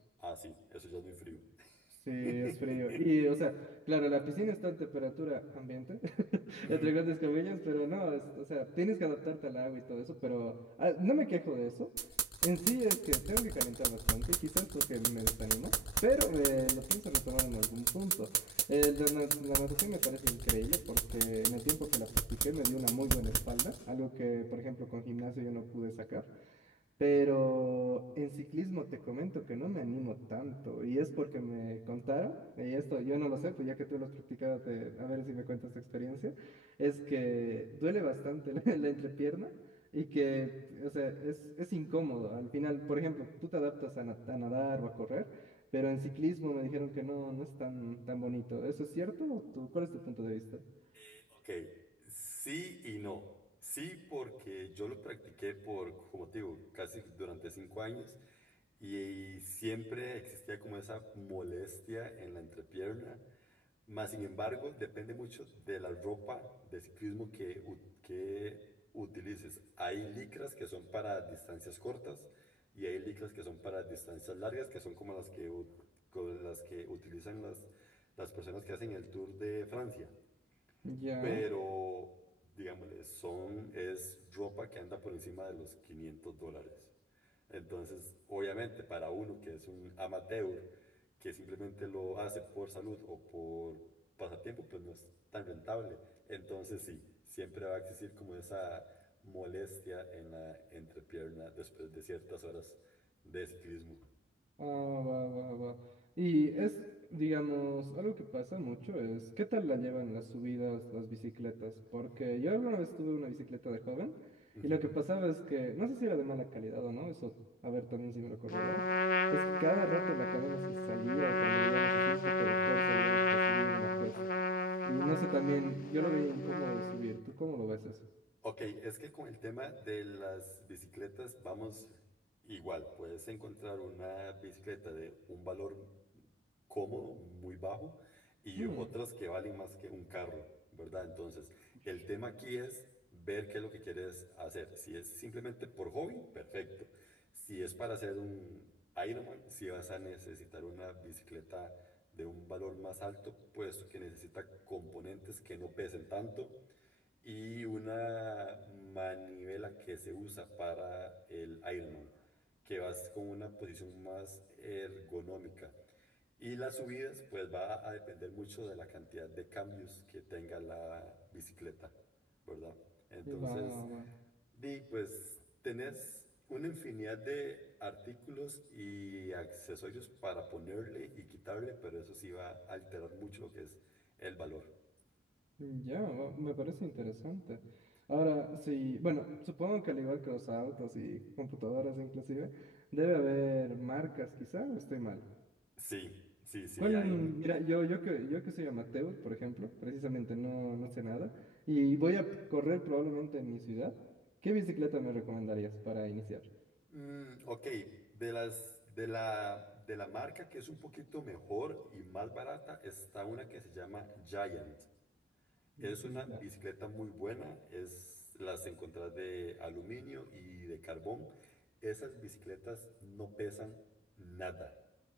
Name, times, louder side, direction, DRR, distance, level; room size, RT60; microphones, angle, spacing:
voice 1, 0.2-1.8 2.2-3.0 6.6-7.0 50.9-51.7 52.0-53.3 53.6-63.2 63.5-63.6 63.9-68.6 68.9-75.7 76.1-80.1 81.2-82.1 82.5-86.7 87.5-90.6 91.2-93.8 94.2-95.0 95.3-96.0 96.3-97.0 97.3-98.8 99.2-102.7 103.2-104.0 114.5-115.0 124.7-124.8 128.4-132.0 132.4-135.9 136.7-140.5 140.7-142.8 143.1-148.6 148.9-151.7 152.1-156.5 157.2-162.1 162.6-165.7 166.0-166.1 166.4-171.9 172.5-172.7 173.1-174.1 174.5-175.2 175.6-176.2 176.5-183.7 184.2-184.7 195.8-196.1 196.5-197.3 206.9-214.8 215.8-221.6 221.8-223.8 224.2-224.7, equal, 10° left, -2 dB, 4.0 m, -45 dB
voice 2, 2.1-3.6 3.9-11.9 12.4-15.7 16.0-26.5 27.0-34.1 34.4-39.5 39.9-45.3 45.7-50.6 80.8-81.4 104.6-105.8 106.2-106.8 107.1-114.1 114.6-117.3 117.6-124.2 124.9-128.0 138.6-138.9 173.3-174.1 185.6-187.6 188.1-195.2 196.8-201.3 201.7-203.9 204.4-206.4 215.8-216.4, right 1 dB, 40° right, 0 dB, 2.0 m, -36 dB
sound 1, 12.0-23.7, right 6 dB, 20° right, 2.2 m, -31 dB
Trumpet, 118.5-127.2, left 2 dB, 50° left, 1.0 m, -33 dB
29.0 x 26.5 x 5.0 m, 0.88 s
head